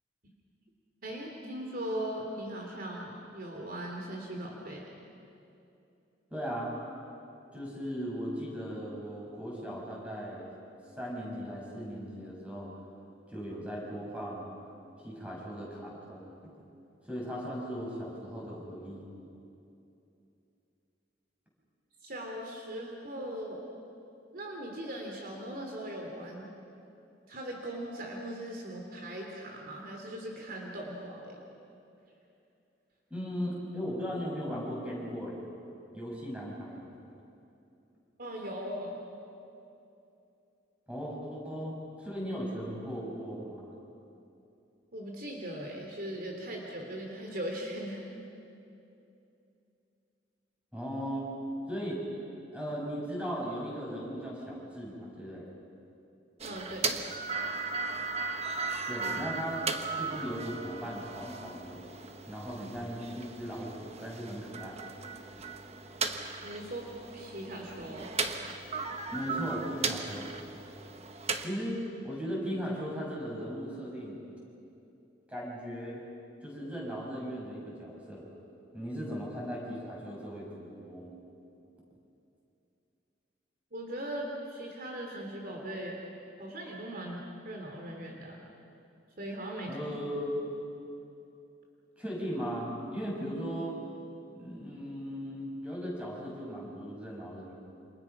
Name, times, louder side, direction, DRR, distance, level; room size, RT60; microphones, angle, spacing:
voice 1, 1.0-4.9 22.0-23.7 24.3-26.5 27.3-31.4 38.2-39.0 44.9-48.0 56.4-57.0 66.4-68.1 83.7-86.0 86.4-88.4 89.2-89.8, right 1 dB, 55° right, 0 dB, 3.0 m, -39 dB
voice 2, 6.3-6.7 7.5-10.5 11.0-12.7 13.3-14.5 15.0-16.4 17.0-19.1 33.1-35.4 35.9-36.8 40.9-43.7 50.7-51.3 51.7-52.0 52.5-55.5 58.9-59.6 60.0-61.8 62.3-64.8 69.1-70.3 71.4-74.2 75.3-76.0 76.4-78.3 78.7-81.1 89.7-90.4 92.0-93.7 94.3-97.5, equal, 5° right, -4 dB, 7.2 m, -37 dB
sound 1, 56.4-71.5, right 4 dB, 35° right, 1.3 m, -37 dB
29.0 x 27.5 x 6.0 m, 2.8 s
head